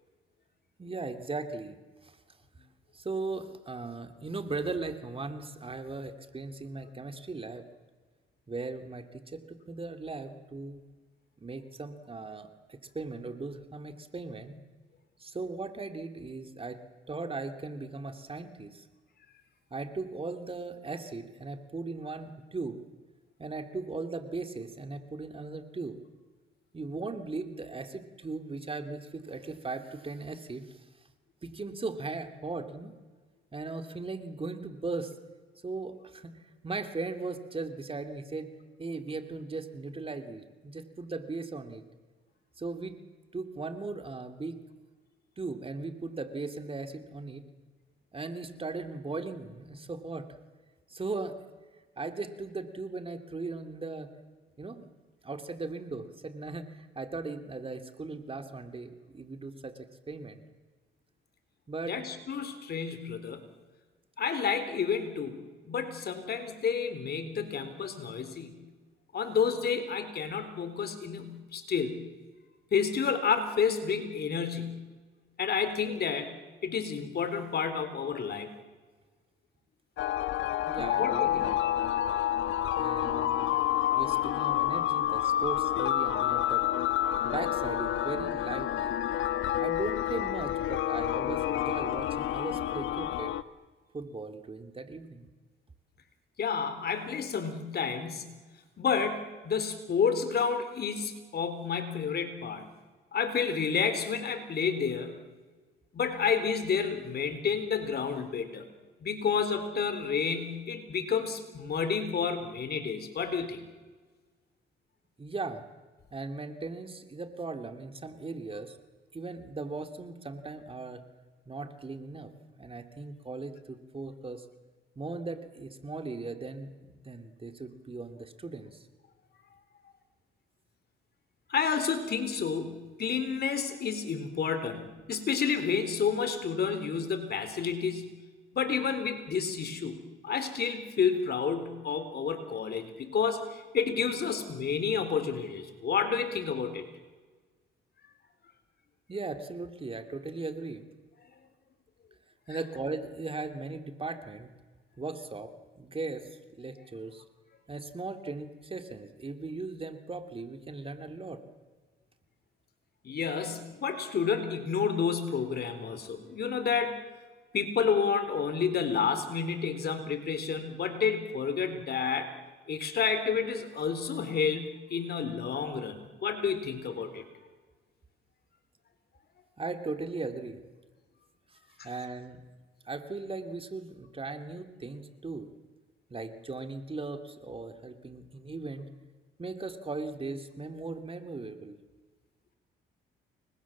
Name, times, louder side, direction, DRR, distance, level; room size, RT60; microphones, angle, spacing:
voice 1, 0.8-1.8 2.0-2.2 2.9-7.7 8.5-10.8 11.4-14.6 15.2-16.8 17.1-18.9 19.7-22.8 23.4-26.0 26.7-30.8 31.4-33.0 33.5-35.1 35.6-38.5 38.8-41.8 42.6-43.0 43.3-44.6 45.4-47.4 48.1-50.3 50.9-51.4 52.0-54.1 54.6-54.9 55.2-60.4 61.7-61.9 80.7-81.6 82.8-83.6 83.9-86.7 87.2-88.9 89.6-93.4 93.9-95.3 115.2-115.6 116.1-118.8 119.1-121.0 121.5-122.3 122.6-124.5 125.0-126.7 127.0-128.9 149.1-150.8 152.5-154.5 155.0-157.2 157.7-161.4 179.6-180.6 181.5-181.6 181.8-182.4 182.8-185.5 186.1-188.9 189.4-191.7, right 3 dB, 30° right, 7 dB, 2.8 m, -38 dB
voice 2, 61.9-63.4 64.2-65.4 65.7-68.6 69.1-72.1 72.7-74.9 75.4-76.3 76.6-78.5 81.0-81.5 96.4-98.3 98.8-102.7 103.1-105.3 105.9-108.7 109.0-113.6 131.5-138.2 138.5-146.9 163.0-167.0 167.5-172.3 172.7-177.2 181.8-181.9, left 6 dB, 55° left, 10 dB, 3.9 m, -30 dB
sound 1, 80.0-93.4, left 12 dB, 75° left, 1.1 m, -29 dB
30.0 x 23.5 x 7.5 m, 1.4 s
cardioid pair, 90°, 20 cm